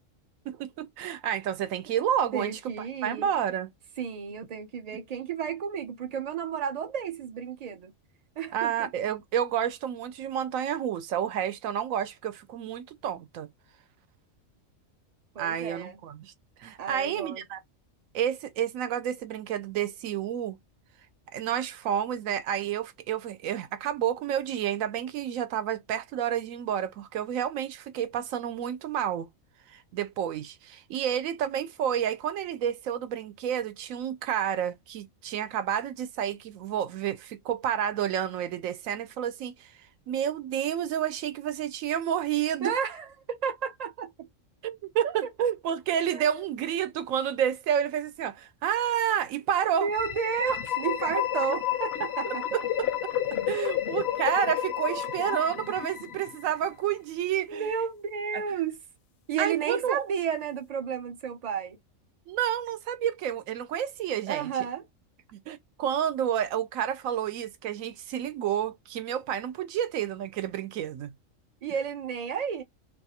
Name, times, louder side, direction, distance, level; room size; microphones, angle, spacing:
voice 1, 0.4-3.7 8.5-13.5 15.4-16.3 16.6-17.6 18.1-20.6 21.3-29.3 29.7-42.7 44.6-49.9 52.3-52.9 53.5-57.7 59.4-60.1 62.3-64.5 65.3-71.1, right 9 dB, 85° right, 1.0 m, -30 dB
voice 2, 2.3-3.3 4.0-7.9 8.4-8.9 15.3-16.0 16.8-17.4 42.6-44.3 45.2-45.3 46.1-46.4 49.7-52.4 54.8-55.1 57.5-58.8 59.3-61.8 64.3-64.8 71.6-72.6, right 7 dB, 55° right, 0.4 m, -32 dB
sound 1, 49.9-56.7, left 11 dB, 65° left, 0.7 m, -31 dB
2.6 x 2.4 x 2.7 m
omnidirectional pair, 1.4 m